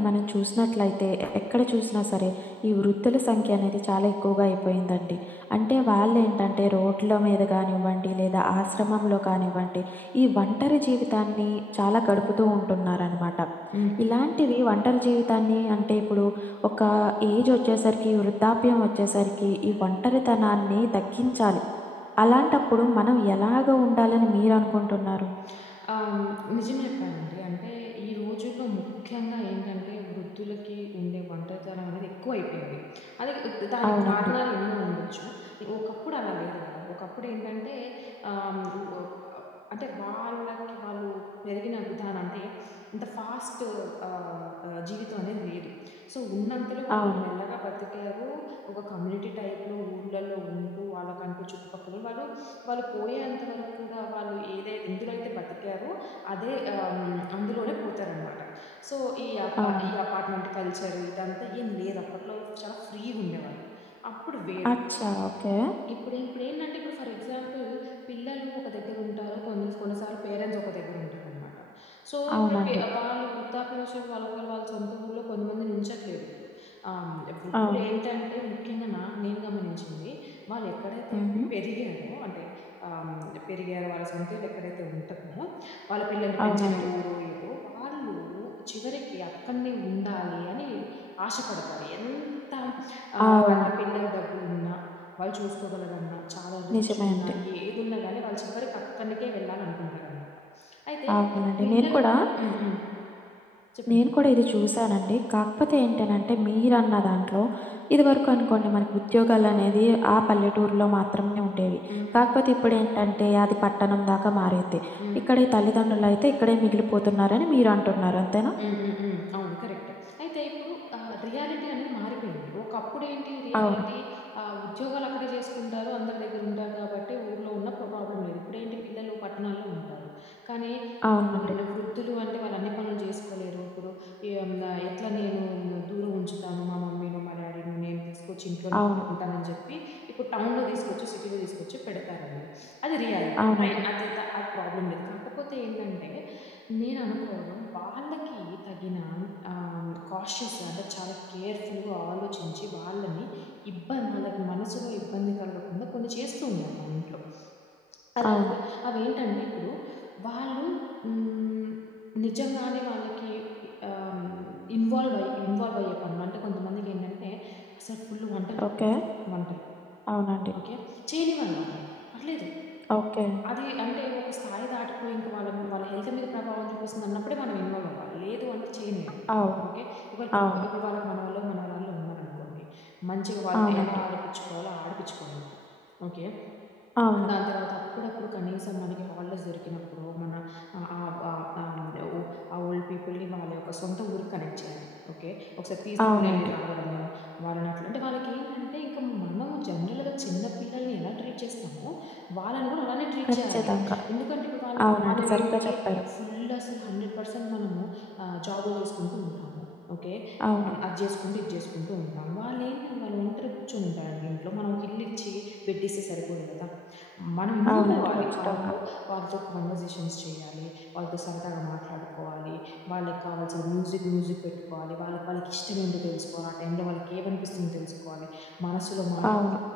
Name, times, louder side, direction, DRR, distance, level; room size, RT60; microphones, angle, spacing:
voice 1, 0.0-13.5 14.0-21.6 22.2-25.3 33.8-34.2 46.9-47.2 59.6-59.9 64.6-65.7 72.3-72.8 77.5-77.8 81.1-81.5 86.4-86.8 93.2-93.7 96.7-97.3 101.1-102.3 103.9-111.8 112.1-115.0 115.3-118.5 123.5-123.8 131.0-131.5 138.7-139.0 143.4-143.7 158.2-158.5 168.6-169.0 170.1-170.5 172.9-173.4 179.3-179.6 180.3-180.6 183.5-184.0 187.0-187.3 196.0-196.4 203.3-203.9 204.8-205.2 205.9-206.0 210.4-210.7 217.7-218.0 218.5-218.7 229.2-229.6, left 2 dB, 10° left, 5 dB, 0.3 m, -23 dB
voice 2, 25.4-39.4 39.7-51.6 51.9-63.5 63.8-64.7 65.9-92.3 92.5-94.8 95.2-100.3 100.6-101.2 101.6-102.8 103.7-104.0 107.7-107.8 111.9-112.1 115.0-115.2 118.6-119.8 120.0-131.0 131.3-138.8 139.1-157.5 158.2-160.8 161.0-161.8 162.1-163.4 163.8-168.6 169.3-169.6 170.5-171.8 172.1-172.5 173.4-179.2 179.6-185.6 186.0-186.3 187.2-205.8 206.1-229.3, left 3 dB, 35° left, 1 dB, 0.8 m, -33 dB
10.5 x 4.7 x 3.7 m, 2.7 s
cardioid pair, 75°, 18 cm